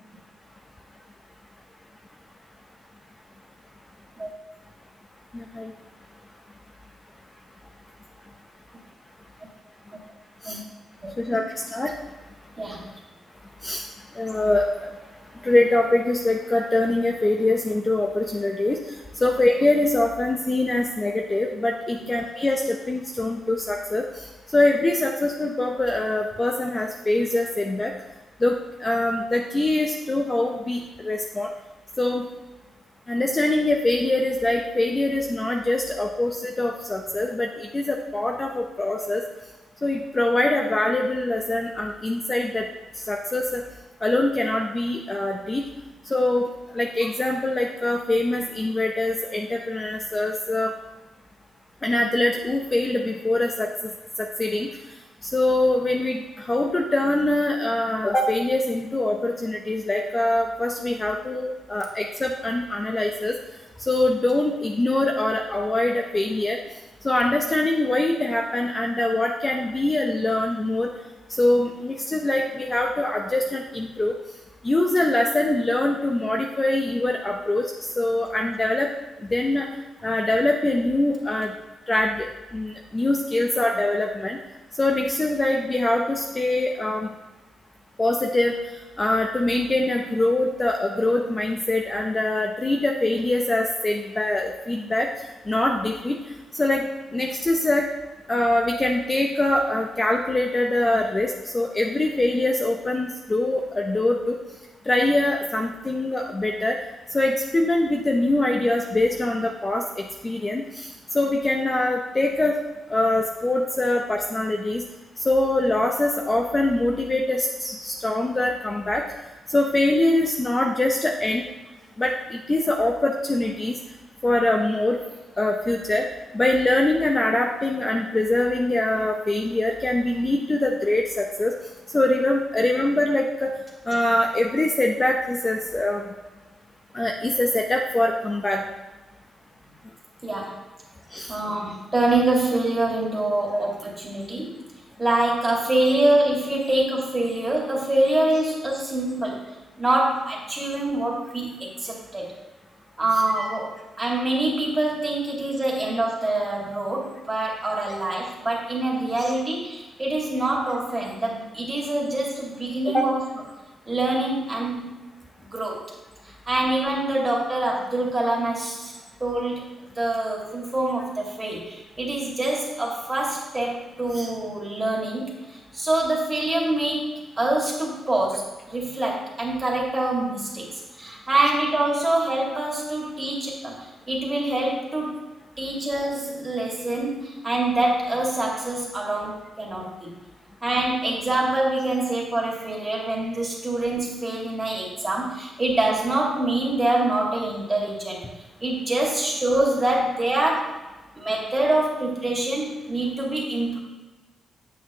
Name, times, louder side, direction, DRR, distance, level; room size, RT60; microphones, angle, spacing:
voice 1, 5.3-5.7 10.4-10.6 11.2-11.4 11.7-11.9 13.6-13.9 14.1-14.9 15.4-18.8 19.2-27.9 28.4-31.5 32.0-32.3 33.1-39.2 39.8-42.7 43.1-43.6 44.0-45.6 46.1-46.5 46.7-50.7 51.8-53.7 54.2-54.7 55.2-63.4 63.8-66.6 67.0-70.9 71.3-74.1 74.6-77.6 78.0-78.9 79.3-79.7 80.0-81.5 81.9-84.4 84.8-87.1 88.0-88.6 89.0-95.1 95.5-96.2 96.5-97.9 98.3-104.3 104.9-106.8 107.1-112.6 112.9-114.8 115.2-119.0 119.5-121.4 122.0-123.8 124.2-125.0 125.4-126.1 126.3-131.5 131.9-133.5 133.9-136.1 136.9-138.6 141.1-141.3 143.5-143.6 153.4-153.5 162.8-163.1 174.1-174.3, left 2 dB, 20° left, 1 dB, 0.6 m, -23 dB
voice 2, 11.0-11.4 12.6-12.9 140.2-140.6 141.3-144.6 145.0-149.4 149.8-152.3 153.0-163.2 163.9-164.9 165.4-165.8 166.5-168.9 169.2-169.6 170.0-175.4 175.7-177.1 177.4-180.7 181.0-185.2 185.6-190.2 190.6-198.2 198.6-200.7 201.2-203.8, right 2 dB, 20° right, -2 dB, 2.1 m, -25 dB
9.0 x 7.2 x 3.0 m, 1.2 s
cardioid pair, 115°, 0 cm